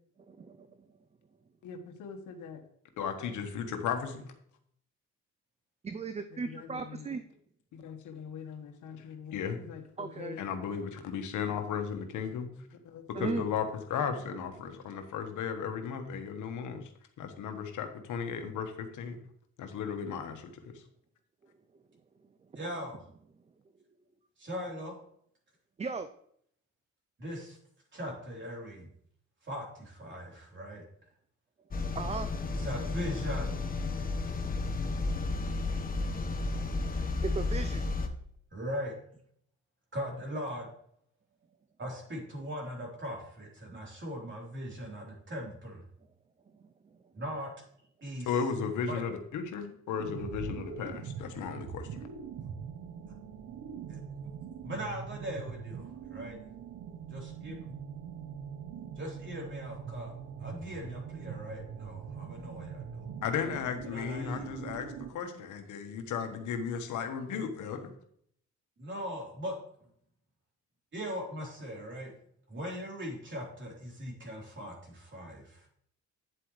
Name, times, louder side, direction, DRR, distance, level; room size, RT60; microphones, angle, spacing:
voice 1, 0.3-0.9 5.8-7.2 10.0-10.4 13.2-13.4 25.8-26.1 31.9-32.3 37.2-37.9 46.5-46.7, right 4 dB, 20° right, 10 dB, 0.5 m, -36 dB
voice 2, 1.6-2.6 3.0-4.2 6.4-7.1 7.7-16.9 17.2-19.2 19.6-20.8 48.3-51.9 63.2-67.9, left 7 dB, 80° left, 6 dB, 1.3 m, -36 dB
voice 3, 22.5-23.1 24.4-24.9 27.2-27.6 27.9-28.9 29.4-30.8 32.6-33.6 38.5-38.9 39.9-40.7 41.8-45.8 47.2-47.5 48.0-48.3 48.9-49.0 53.9-54.3 54.6-56.4 57.1-57.5 59.0-60.1 60.4-63.1 63.8-64.5 68.8-69.5 70.9-72.1 72.5-75.7, equal, 40° right, -2 dB, 3.7 m, -39 dB
sound 1, 31.7-38.1, left 3 dB, 30° left, 1.1 m, -32 dB
sound 2, 50.0-65.1, right 7 dB, 70° right, 1.0 m, -42 dB
9.2 x 7.8 x 3.2 m, 0.67 s
cardioid pair, 90°, 30 cm